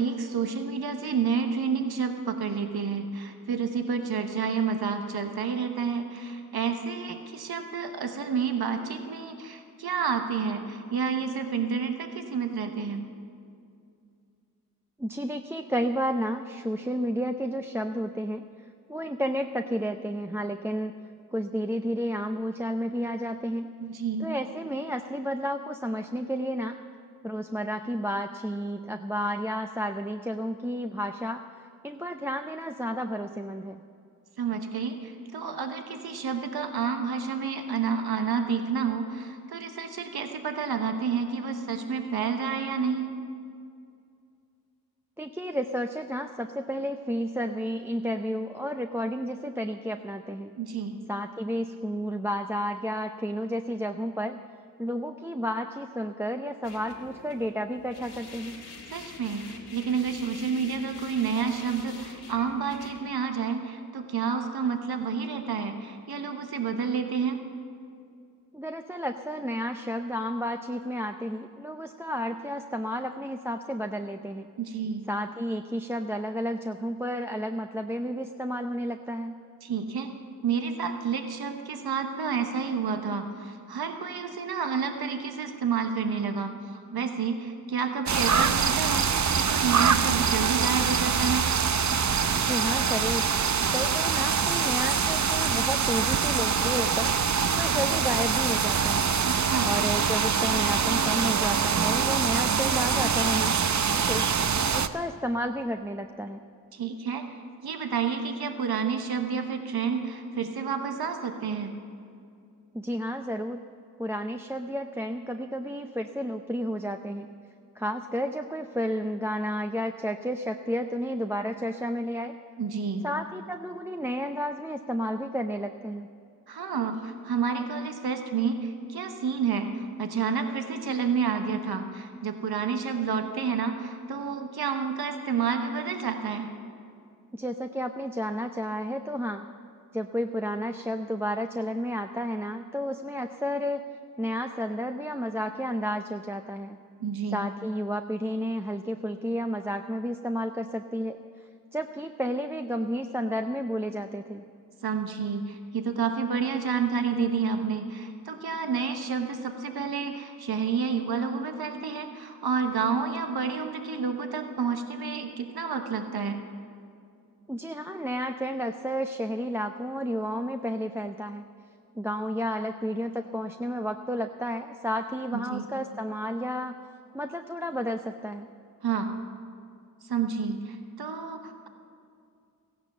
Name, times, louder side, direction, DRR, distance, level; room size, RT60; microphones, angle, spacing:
voice 1, 0.0-13.0 23.8-24.3 34.4-43.1 50.6-51.0 58.9-67.4 74.6-75.1 79.6-80.1 80.4-86.5 86.9-91.5 99.2-99.7 106.7-107.2 107.6-111.7 122.6-123.1 126.5-136.5 147.0-147.4 154.8-166.4 175.3-175.6 178.8-179.1 180.1-181.7, right 6 dB, 80° right, 6 dB, 1.1 m, -29 dB
voice 2, 15.0-18.4 18.9-20.9 21.3-23.8 24.2-26.8 27.2-31.4 31.8-33.8 45.2-50.5 51.1-54.4 54.8-58.7 68.5-74.5 75.1-79.4 92.3-93.3 93.7-97.1 97.6-99.1 99.6-103.6 104.1-104.3 104.7-106.4 112.7-113.7 114.0-117.3 117.7-122.4 123.0-126.1 137.3-139.5 139.9-143.8 144.2-146.8 147.3-151.2 151.7-154.4 167.5-171.4 172.0-176.8 177.1-178.5, equal, 5° right, 5 dB, 0.6 m, -31 dB
sound 1, 56.6-63.0, left 3 dB, 90° left, 2.1 m, -46 dB
sound 2, 88.1-104.9, right 6 dB, 50° right, 0.7 m, -24 dB
15.0 x 11.0 x 6.8 m, 2.4 s
cardioid pair, 40°, 37 cm